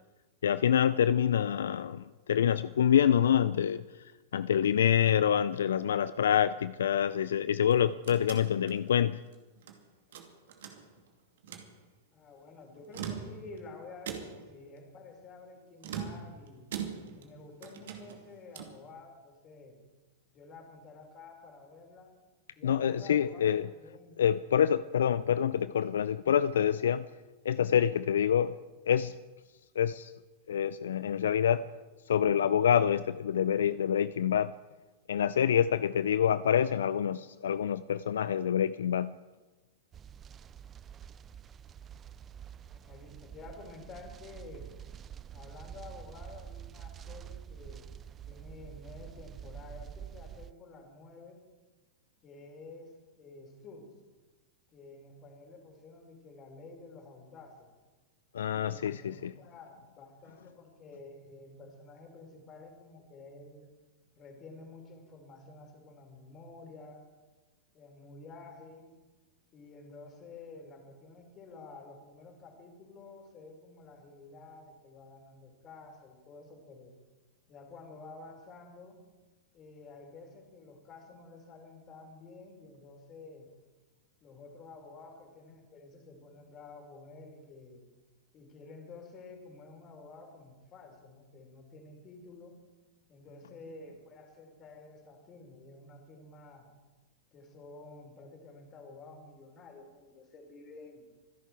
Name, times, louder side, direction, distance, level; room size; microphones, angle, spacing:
voice 1, 0.4-9.2 22.6-23.7 24.2-27.1 27.4-28.6 28.9-29.2 29.8-30.1 30.5-31.7 32.1-34.5 35.1-39.2 58.3-59.3, left 9 dB, 75° left, 0.4 m, -27 dB
sound 1, 7.6-9.8 10.1-11.1 11.4-11.7 12.8-13.6 14.1-14.6 15.8-17.3 17.6-18.8, right 8 dB, 70° right, 2.5 m, -42 dB
voice 2, 12.1-16.7 17.1-19.8 20.3-22.1 22.6-24.2 24.8-24.9 41.1-41.2 42.8-44.7 45.3-48.0 48.3-51.4 52.2-53.9 54.7-57.7 58.5-63.7 64.2-67.0 67.7-68.9 69.5-76.9 77.5-79.0 79.5-83.5 84.2-87.8 88.3-92.6 93.1-96.7 97.3-101.1, left 3 dB, 35° left, 4.8 m, -51 dB
sound 2, 39.9-50.5, right 9 dB, 25° right, 0.5 m, -47 dB
26.0 x 11.0 x 4.7 m
hypercardioid pair, 100°, 0 cm